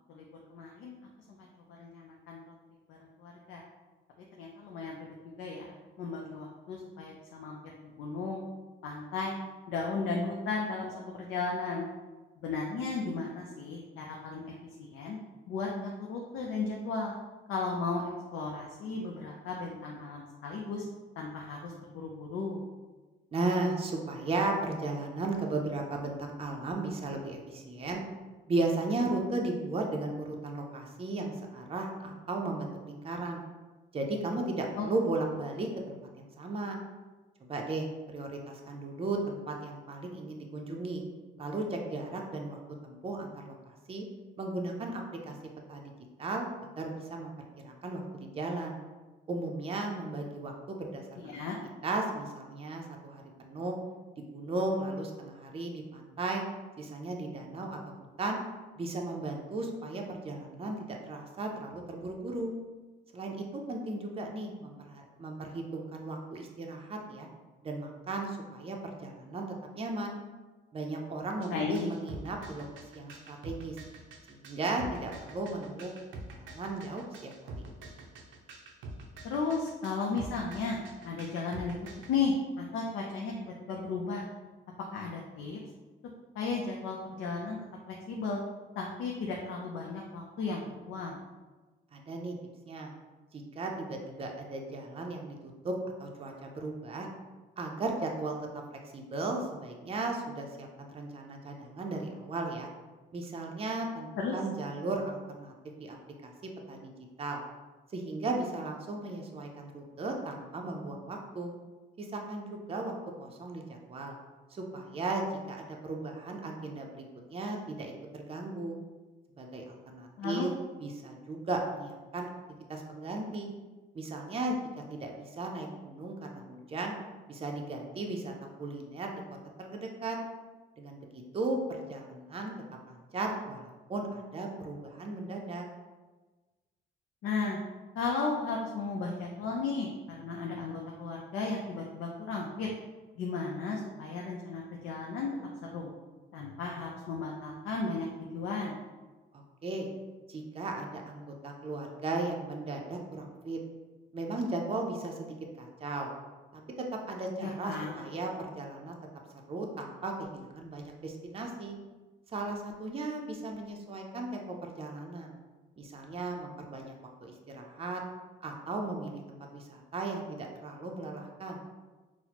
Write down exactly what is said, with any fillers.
waktu libur kemarin aku sempat coba rencanakan road trip bareng keluarga, tapi ternyata lumayan ribet juga ya membagi waktu supaya bisa mampir di gunung, pantai, daun dan hutan dalam satu perjalanan. Sebenarnya gimana sih cara paling efisien buat ngatur rute dan jadwal kalau mau eksplorasi beberapa bentang alam sekaligus tanpa harus terburu-buru? Nah, supaya perjalanan ke beberapa bentang alam bisa lebih efisien, biasanya rute dibuat dengan urutan lokasi yang searah atau membentuk lingkaran. Jadi kamu tidak perlu bolak-balik ke tempat yang sama. Coba deh prioritaskan dulu tempat yang paling ingin dikunjungi, lalu cek jarak dan waktu tempuh antar lokasi menggunakan aplikasi peta digital agar bisa memperkirakan waktu di jalan. Umumnya membagi waktu berdasarkan Ya, aktivitas, misalnya satu hari penuh di gunung, lalu setengah hari di pantai, sisanya di danau atau hutan, bisa membantu supaya perjalanan tidak terasa terlalu terburu-buru. Selain itu penting juga nih memperha- memperhitungkan waktu istirahat ya dan makan supaya perjalanan tetap nyaman. Banyak orang memilih baik. menginap di lokasi yang strategis sehingga tidak perlu menempuh perjalanan jauh setiap hari. Terus kalau misalnya ada jalan yang ditutup nih atau cuacanya tiba-tiba berubah, apakah ada tips supaya jadwal perjalanan tetap fleksibel tapi tidak terlalu banyak waktu yang terbuang? Ada nih tipsnya. Jika tiba-tiba ada jalan yang ditutup atau cuaca berubah, agar jadwal tetap fleksibel, sebaiknya sudah siapkan rencana cadangan dari awal ya. Misalnya tentukan Terus, jalur alternatif di aplikasi peta digital, sehingga bisa langsung menyesuaikan rute tanpa membuang waktu. Sisakan juga waktu kosong di jadwal, supaya jika ada perubahan agenda berikutnya tidak ikut terganggu. Sebagai alternatif, lalu bisa juga menyiapkan aktivitas pengganti. Misalnya jika tidak bisa naik gunung karena hujan, bisa diganti wisata kuliner di kota terdekat. Dengan begitu, perjalanan tetap lancar walaupun ada perubahan mendadak. nah, kalau harus mengubah jadwal nih karena ada anggota keluarga yang tiba-tiba kurang fit, gimana supaya rencana perjalanan tetap seru tanpa harus membatalkan banyak tujuan? Oke, jika ada anggota keluarga yang mendadak kurang fit, memang jadwal bisa sedikit kacau, tapi tetap ada Ya cara kan? supaya perjalanan tetap seru tanpa kehilangan banyak destinasi. Salah satunya bisa menyesuaikan tempo perjalanan, misalnya memperbanyak waktu istirahat atau memilih tempat wisata yang tidak terlalu melelahkan.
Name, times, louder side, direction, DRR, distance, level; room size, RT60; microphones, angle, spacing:
voice 1, 0.1-0.9 1.3-1.5 1.8-2.4 2.9-3.6 4.4-5.1 5.4-7.6 7.8-8.4 8.8-9.4 9.7-11.9 12.4-14.5 14.8-15.2 15.5-17.1 17.5-18.0 18.3-20.8 21.2-22.6 34.8-34.9 51.2-51.6 71.5-71.9 79.2-81.7 82.1-84.2 84.9-85.6 86.3-87.6 87.9-88.4 88.7-91.2 104.2-104.3 120.2-120.5 137.2-137.6 137.9-139.9 140.2-142.7 143.2-145.4 145.7-145.9 146.3-148.8 157.4-157.9, left 4 dB, 80° left, -1 dB, 0.5 m, -35 dB
voice 2, 23.3-28.0 28.5-33.4 33.9-36.8 37.4-41.0 41.4-42.6 42.8-44.0 44.4-45.4 45.7-45.9 46.2-46.5 46.8-48.8 49.3-51.4 51.8-53.7 54.3-56.4 56.8-58.4 58.8-62.5 63.1-67.3 67.6-70.2 70.7-72.7 72.9-73.8 74.3-75.9 76.4-77.5 91.9-92.3 92.7-92.9 93.3-95.7 96.0-97.1 97.6-98.4 98.9-102.7 103.1-105.5 105.8-106.0 106.2-106.9 107.2-107.4 107.9-111.5 112.0-112.9 113.2-114.1 114.5-118.8 119.4-120.5 120.8-122.3 122.7-123.5 123.9-126.9 127.3-128.3 128.6-129.2 129.6-130.2 130.8-132.5 132.9-135.6 149.3-149.9 150.3-153.6 154.1-156.1 156.5-159.0 159.5-161.8 162.3-165.4 165.8-166.9 167.2-168.0 168.4-171.6, right 2 dB, 30° right, 1 dB, 0.5 m, -36 dB
sound 1, 71.4-82.1, right 3 dB, 75° right, 0.5 m, -46 dB
4.0 x 2.0 x 2.9 m, 1.2 s
cardioid pair, 90°, 20 cm